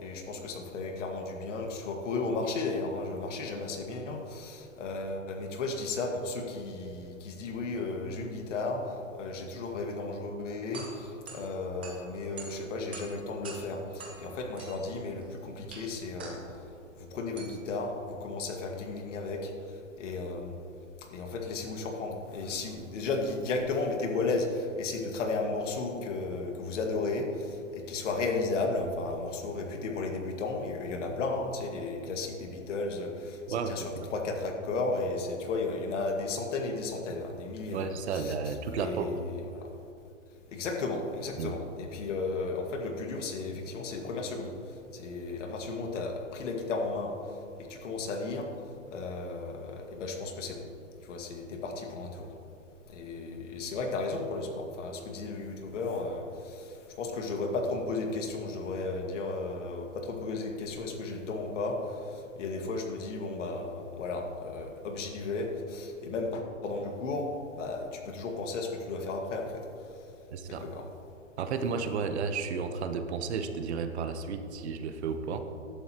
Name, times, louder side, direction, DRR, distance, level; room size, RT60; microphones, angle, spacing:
voice 1, 0.0-8.8 9.2-16.4 17.0-19.5 20.0-20.6 21.0-39.6 40.5-44.5 44.9-47.1 47.6-48.5 48.9-50.6 51.1-52.3 52.9-56.7 57.0-61.8 62.4-67.3 67.6-69.5 70.5-70.9, left 3 dB, 65° left, 3 dB, 1.9 m, -34 dB
sound 1, 10.4-19.4, right 3 dB, 10° right, 0.3 m, -48 dB
voice 2, 33.5-34.1 37.7-39.1 41.3-41.5 70.3-70.6 71.4-75.4, right 5 dB, 55° right, 8 dB, 1.1 m, -33 dB
15.0 x 11.0 x 3.0 m, 2.9 s
hypercardioid pair, 150°, 39 cm